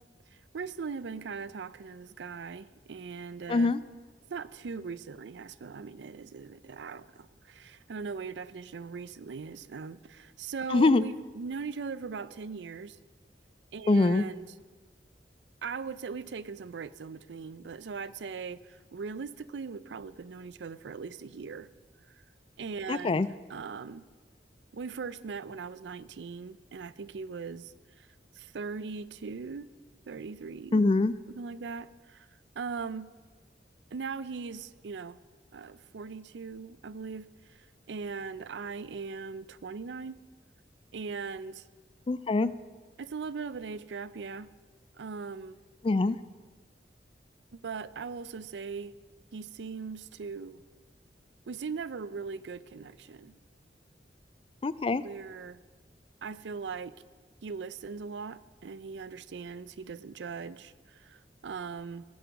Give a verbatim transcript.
Recently, I've been kind of talking to this guy, and uh, Mm-hmm. it's not too recently, I suppose. I mean, it is. It, I don't know. I don't know what your definition of recently is. Um, so we've known each other for about ten years, Mm-hmm. and I would say we've taken some breaks in between. But so I'd say realistically, we've probably been knowing each other for at least a year. And Okay. um, we first met when I was nineteen, and I think he was thirty-two, thirty-three, Mm-hmm. something like that. Um, now he's, you know, uh, forty-two, I believe, and I am twenty-nine, and Okay. it's a little bit of an age gap, yeah. Um, Yeah. but I will also say he seems to, we seem to have a really good connection Okay. where I feel like he listens a lot and he understands, he doesn't judge. Um,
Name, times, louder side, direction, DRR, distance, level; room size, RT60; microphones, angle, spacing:
voice 1, 0.5-3.7 4.3-13.0 13.7-14.5 15.6-21.7 22.1-22.2 22.6-24.1 24.7-27.7 28.0-28.1 28.4-29.7 30.1-30.8 31.3-32.3 32.6-33.1 33.9-35.2 35.5-40.3 40.9-41.6 43.0-44.5 45.0-45.6 47.6-48.9 49.3-50.6 51.5-53.4 55.0-55.6 56.2-56.9 57.4-62.0, right 5 dB, 85° right, 16 dB, 0.5 m, -40 dB
voice 2, 3.5-3.8 10.7-11.0 13.9-14.2 22.9-23.3 30.7-31.1 42.1-42.5 45.8-46.2 54.6-55.0, left 3 dB, 30° left, 16 dB, 0.3 m, -24 dB
20.0 x 7.8 x 4.7 m, 1.4 s
head